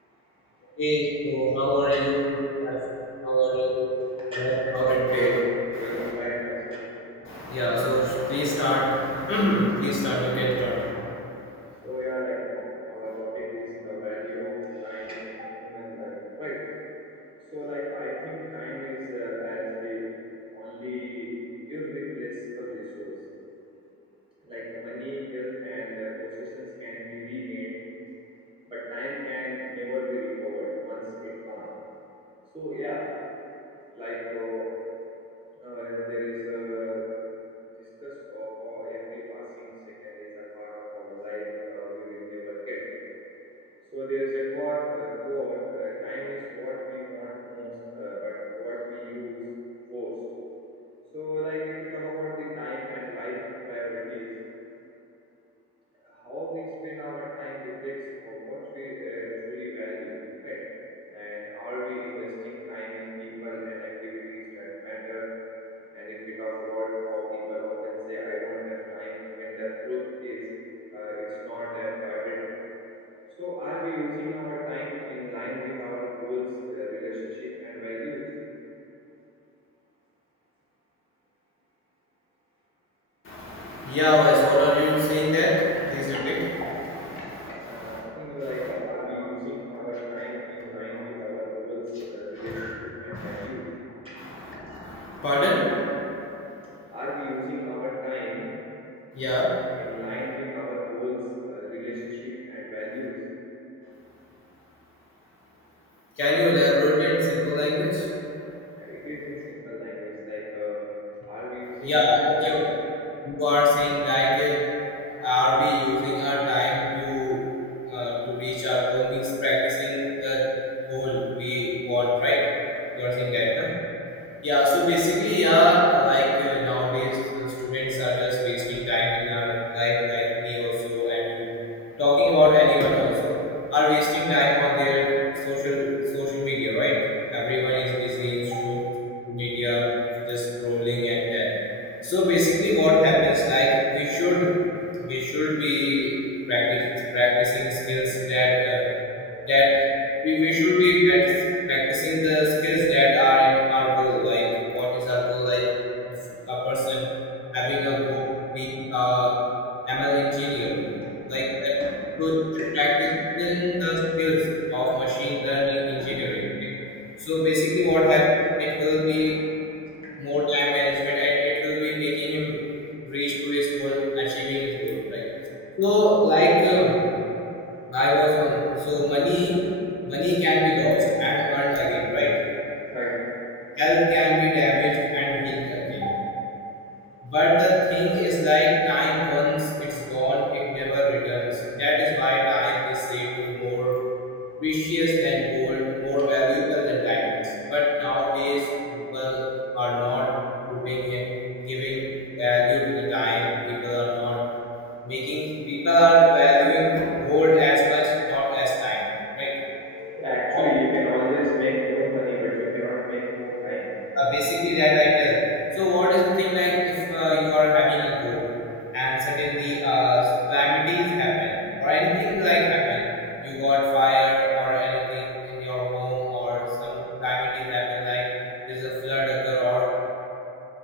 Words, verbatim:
Hey, so how are you? As how are you? Yes, how it great. I'm fine also. Yeah, so sh- please start. Please start. You can start. So yeah, like you know, our topic is the value of time in human life, right? So like I think time is uh, as the only irreplaceable resource. Like money, health, and uh, possessions can be remade, but time can never be recovered once it gone. So yeah, like uh, uh, there is a discuss of how every passing second is a part of our life uh, we will never get. So there is a quote, uh, quote uh, time is what we want most, uh, but what we use most. So like if we talk about the time and life priorities, how we spend our time reflects how much we uh, truly value, right? And are we investing time in people and activities that matter? And if we talk about how people often say I don't have time, when the truth is uh, it's not a burden. So are we using our time in line with our goals, uh, relationship, and values? Yeah, Wes, what are you saying that? Please repeat. I'm asking you, like, are we using our time in line with our goals, uh, relationship, and values? Pardon? Are we using our time Yeah. in line with our goals, uh, relationship, and values? Can you elaborate it in simple language? Yeah, it is in simple language. Like, uh, are we using Yeah, our okay. time? You are saying like, uh, are we using our time to uh, to reach our goal? Means practicing the goal we want, right? You are saying that, no? Yeah, so basically, yeah, like uh, nowadays, uh, students are just wasting time in our life, like me also, and you. Talking about anyone also, are wasting time on their social social media, right? Everyone is busy in so- social media, just scrolling and that. So basically, what happens? Like we should we should be practice practicing skills that uh, that we, we should be practice, practicing the skills that are in our goal, like what is our goal, like if a person having a goal being a ml engineer like that, so he should practicing the skills of machine learning engineering, right? So basically what happens, it will be more time management and it will be making him reach to his goal, achieving his goal, right? So like um, I was on. So money, money can be lost and earned again, right? Right. Health can be damaged and healed again. But the thing is, like time, once it's gone, it never returns. That is why time is said to more precious than gold, more valuable than diamonds. But nowadays, people are not putting it, giving value to the time. People are not making. People are valuing gold as much, not as time, right? Yeah, actually, you can always make more money, but you cannot make more time. Uh, basically that I tell. So what is the thing, like if uh, you are having a goal and suddenly uh, calamities happen or anything like happen, you got fire or anything in your home or some calamities happen, like there's a flood occur or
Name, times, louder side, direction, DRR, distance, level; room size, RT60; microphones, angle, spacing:
voice 1, 0.8-2.8 3.2-3.9 4.3-5.3 7.2-11.2 83.2-88.0 89.7-89.9 90.9-91.1 92.4-92.7 93.1-93.5 94.2-95.9 99.1-99.5 106.2-108.1 111.8-112.6 113.4-114.6 115.2-117.4 117.9-120.4 120.9-122.4 122.9-123.7 124.4-131.5 132.0-133.3 133.7-135.1 135.4-137.0 137.3-138.8 139.3-139.8 140.2-141.5 142.0-144.5 145.0-146.1 146.5-148.8 149.4-149.7 150.2-151.3 151.7-155.6 156.5-157.1 157.5-158.2 158.5-159.3 159.9-160.8 161.3-161.8 162.2-163.1 163.4-166.4 167.2-168.3 168.6-169.3 170.2-172.6 173.0-175.2 175.8-177.0 177.9-179.6 180.1-182.3 183.8-186.0 187.3-193.9 194.6-198.6 198.9-199.4 199.7-200.3 200.7-201.3 201.6-202.1 202.3-204.4 205.0-209.0 209.4-209.5 210.5-210.6 214.2-215.4 215.8-218.4 218.9-223.0 223.4-228.2 228.7-229.8, left 1 dB, 45° left, -6 dB, 0.5 m, -23 dB
voice 2, 4.3-5.4 5.8-6.8 11.8-16.6 17.5-20.0 20.5-21.3 21.7-23.1 24.4-27.7 28.7-31.7 32.5-33.1 34.0-34.7 35.6-37.0 38.0-39.7 40.0-42.8 43.9-49.4 49.9-50.1 51.1-54.3 56.2-60.1 60.4-60.6 61.1-65.3 65.9-70.4 70.9-72.4 73.4-78.2 85.8-85.9 87.7-92.5 92.8-93.6 96.9-98.5 99.7-103.1 108.8-110.8 111.3-112.7 123.0-123.3 138.5-138.7 149.1-149.7 150.1-150.5 158.1-158.3 162.6-162.7 182.9-183.2 186.0-186.2 209.3-214.0, equal, 20° right, -9 dB, 0.8 m, -33 dB
2.8 x 2.3 x 2.4 m, 2.9 s
cardioid pair, 90°, 30 cm